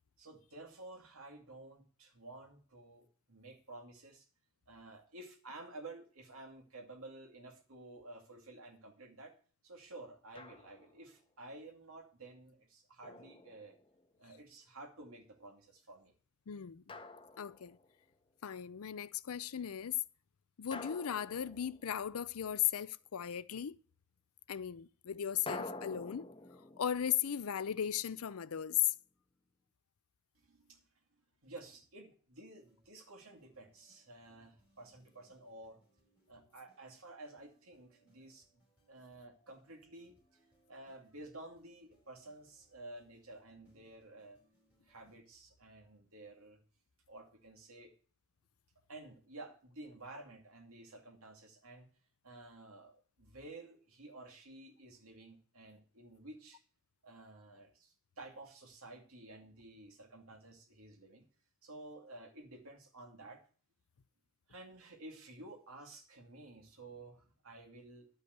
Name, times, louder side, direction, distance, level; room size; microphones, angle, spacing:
voice 1, 0.2-4.3 4.7-9.3 9.6-13.8 14.2-16.1 30.4-30.8 31.4-35.8 36.3-38.6 38.9-40.4 40.7-44.4 44.8-46.6 47.1-47.9 48.9-51.9 52.2-56.6 57.0-61.2 61.6-63.4 64.5-68.1, right 2 dB, 80° right, 2.4 m, -52 dB
Drum, 10.3-11.0 13.0-14.1 16.9-18.0 20.7-22.4 25.5-28.4, left 2 dB, 25° left, 0.7 m, -48 dB
voice 2, 16.5-16.8 17.4-17.8 18.4-20.0 20.6-23.8 24.5-26.3 26.8-28.9, left 10 dB, 85° left, 0.5 m, -36 dB
sound 1, 32.6-45.2, right 1 dB, 5° right, 5.5 m, -75 dB
11.5 x 5.6 x 8.0 m
head